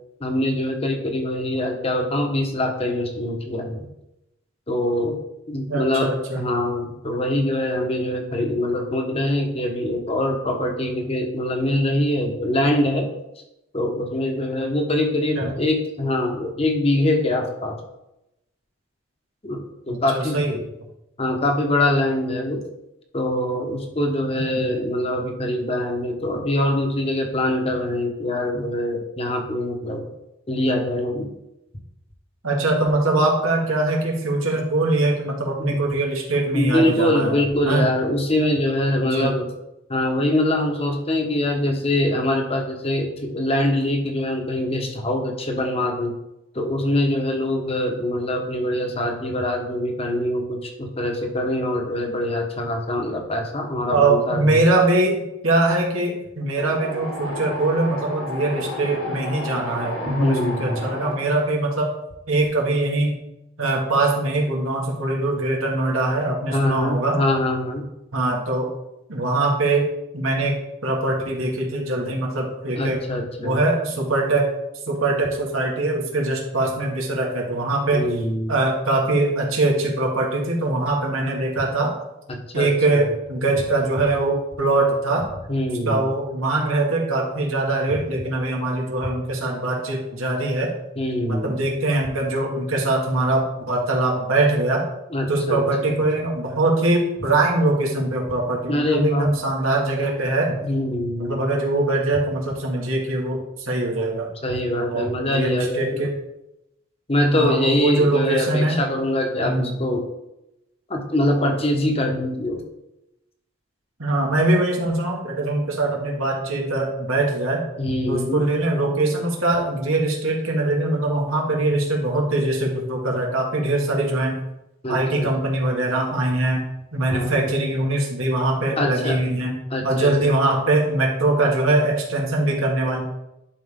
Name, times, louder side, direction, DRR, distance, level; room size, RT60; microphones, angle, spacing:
voice 1, 0.2-3.9 4.7-5.2 5.5-6.1 6.4-13.1 13.7-17.7 19.4-20.6 21.2-22.6 23.1-30.1 30.5-31.3 35.6-35.8 36.5-39.5 39.9-46.1 46.5-54.7 60.1-60.9 66.5-67.8 72.8-73.6 77.9-78.5 82.3-83.0 85.5-86.1 91.0-91.6 95.1-96.0 98.7-99.3 100.6-101.4 104.4-106.1 107.1-110.0 110.9-112.6 117.8-118.4 124.8-125.3 127.1-127.5 128.8-129.2 129.7-130.3, left 1 dB, 30° left, 3 dB, 1.2 m, -23 dB
voice 2, 5.7-6.4 15.4-15.5 19.9-20.6 24.3-24.5 32.4-37.4 37.6-37.9 39.0-39.3 53.9-61.9 62.3-63.2 63.6-67.2 68.1-68.7 69.1-69.9 70.1-70.6 70.8-73.0 73.4-74.5 74.9-78.1 78.5-81.9 82.5-85.2 85.8-90.7 91.3-94.8 95.3-100.6 101.2-104.3 104.9-106.1 107.3-108.8 109.4-109.7 114.0-117.6 118.1-124.4 124.9-126.6 126.9-129.5 129.8-133.0, right 2 dB, 85° right, -1 dB, 2.1 m, -22 dB
Wind, 56.6-61.1, left 1 dB, 75° left, 2.7 m, -32 dB
11.0 x 5.0 x 3.7 m, 0.88 s
head